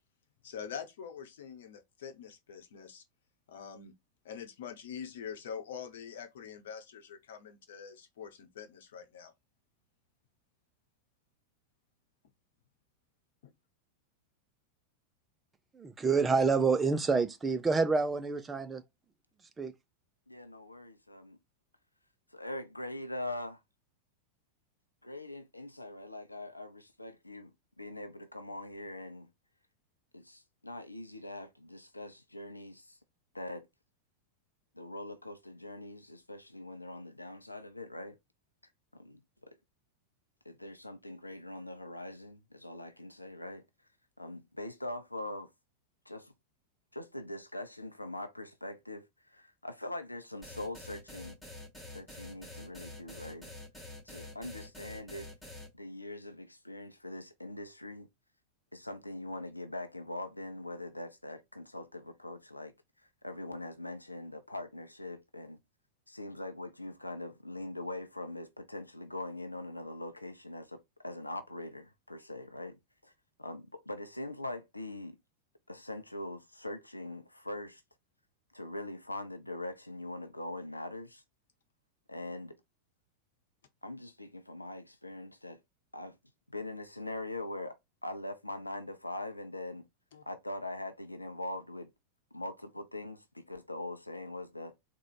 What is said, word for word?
So that's what we're seeing in the fitness business. Um, and it's much easier. So all the equity investors are coming to sports and fitness right now. Good high level insight, Steve. Go ahead, Raul. I know you were trying to speak. Yeah, no worries. Um, so Eric, great, uh, great in- insight, right? Like I, I respect you being able to come on here, and it's not easy to have to discuss journeys that the roller coaster journeys, especially when they're on the downside of it, right? Um, but that there's something greater on the horizon is all I can say, right? Um, based off of just just the discussion from our perspective, I feel like there's some soul searching that you need to really do, right? To understand if the years of experience for this industry is something you want to get back involved in, whether that's that consultative approach like everyone has mentioned, a partnership, and seems like what you've kind of leaned away from is potentially going in on another location as a as an operator per se, right? Um, but, but it seems like the essential searching first to really find the direction you want to go in matters. And I'm just speaking from my experience that I've been in a scenario where I left my nine to five and then I thought I had to get involved with multiple things because the old saying was the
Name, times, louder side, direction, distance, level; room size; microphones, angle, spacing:
voice 1, 0.4-3.0 3.5-3.9 4.2-9.3 13.4-13.5 90.1-90.2, left 7 dB, 60° left, 0.9 m, -45 dB
voice 2, 15.7-18.8 19.6-19.7, right 4 dB, 15° right, 0.5 m, -28 dB
voice 3, 20.3-21.4 22.3-23.6 25.0-27.5 27.8-29.3 30.1-33.0 33.3-33.7 34.7-38.2 38.9-39.6 40.5-43.6 44.2-45.5 46.1-46.3 46.9-51.4 51.9-53.5 54.0-55.3 55.7-58.1 58.7-65.6 66.1-73.1 73.4-75.2 75.7-77.8 78.5-81.2 82.1-82.6 83.8-85.6 85.9-86.2 86.5-89.9 90.3-91.9 92.3-94.7, left 1 dB, 85° left, 0.6 m, -42 dB
sound 1, 50.4-55.7, left 2 dB, 5° left, 2.1 m, -47 dB
4.1 x 2.3 x 4.6 m
figure-of-eight pair, 90°, 0 cm